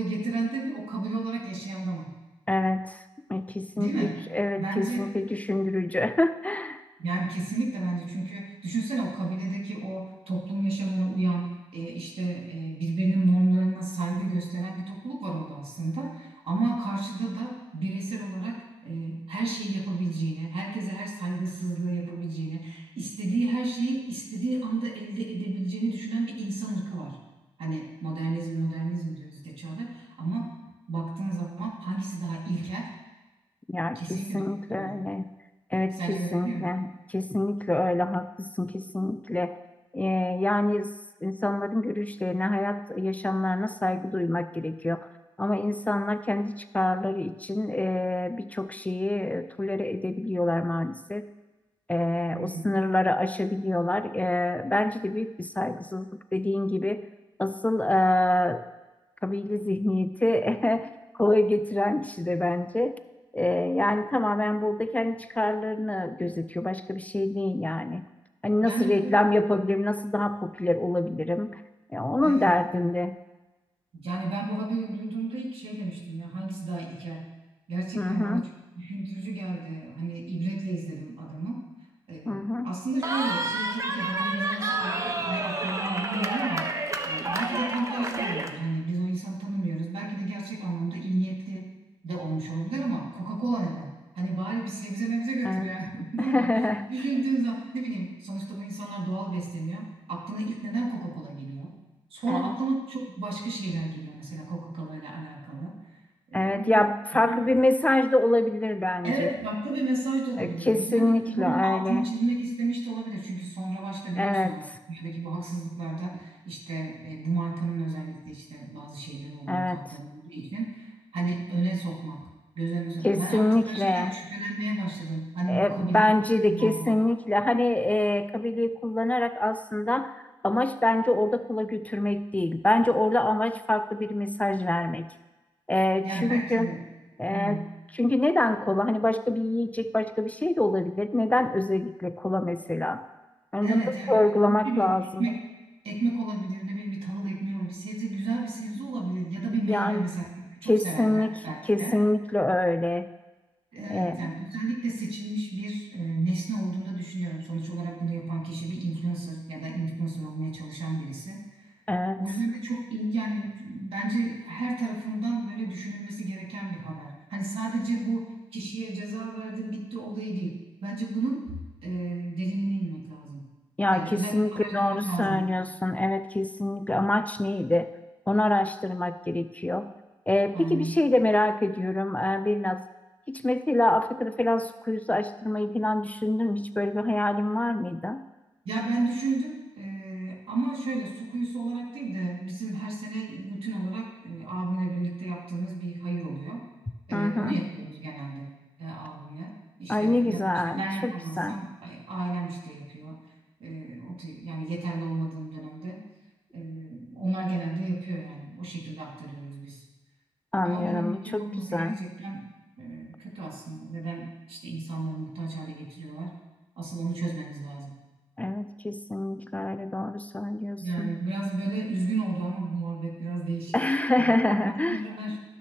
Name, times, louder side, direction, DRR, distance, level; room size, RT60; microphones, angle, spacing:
voice 1, 0.0-2.1 3.8-4.2 4.6-5.0 7.0-18.6 18.8-27.2 27.6-30.5 30.9-32.9 34.0-34.4 34.7-35.1 36.0-36.7 52.3-52.6 68.6-69.1 72.2-72.5 73.9-77.2 77.7-78.5 78.8-81.6 82.1-91.7 92.0-93.9 94.2-96.6 96.9-101.7 102.1-105.8 106.3-106.8 107.2-107.4 109.0-114.6 114.9-122.3 122.6-126.1 126.5-126.9 136.0-136.8 137.3-137.6 143.6-144.9 145.2-145.4 145.8-150.3 150.6-151.9 153.7-161.4 162.2-173.4 173.9-175.6 180.5-181.0 188.7-196.6 197.1-198.5 198.8-199.5 199.8-200.4 200.7-203.2 203.6-206.0 206.5-209.8 210.6-212.4 212.8-216.4 216.8-217.9 220.8-223.7 224.2-225.4, right 2 dB, 80° right, -2 dB, 2.0 m, -32 dB
voice 2, 2.5-3.0 3.3-6.8 33.7-35.3 35.7-39.5 39.9-40.9 41.2-45.1 45.4-51.3 51.9-57.0 57.4-58.7 59.2-60.9 61.2-63.0 63.3-68.1 68.4-71.6 71.9-73.2 78.0-78.5 82.3-82.7 95.4-95.7 96.2-96.9 102.3-102.5 106.3-109.3 110.4-112.0 114.2-114.6 119.5-119.8 123.0-124.2 125.5-135.1 135.7-136.7 137.2-137.6 137.9-143.0 143.5-145.3 149.7-150.0 150.6-151.3 151.7-153.1 153.9-154.2 161.9-162.2 173.8-177.9 178.3-179.9 180.3-182.9 183.3-188.2 197.1-197.6 199.9-201.6 210.5-211.5 211.7-212.0 218.4-221.2 223.7-225.0, left 1 dB, 15° left, 11 dB, 0.4 m, -26 dB
Cheering, 83.0-88.5, right 2 dB, 35° right, 0.8 m, -30 dB
13.0 x 6.4 x 2.8 m, 1.1 s
cardioid pair, 65°, 10 cm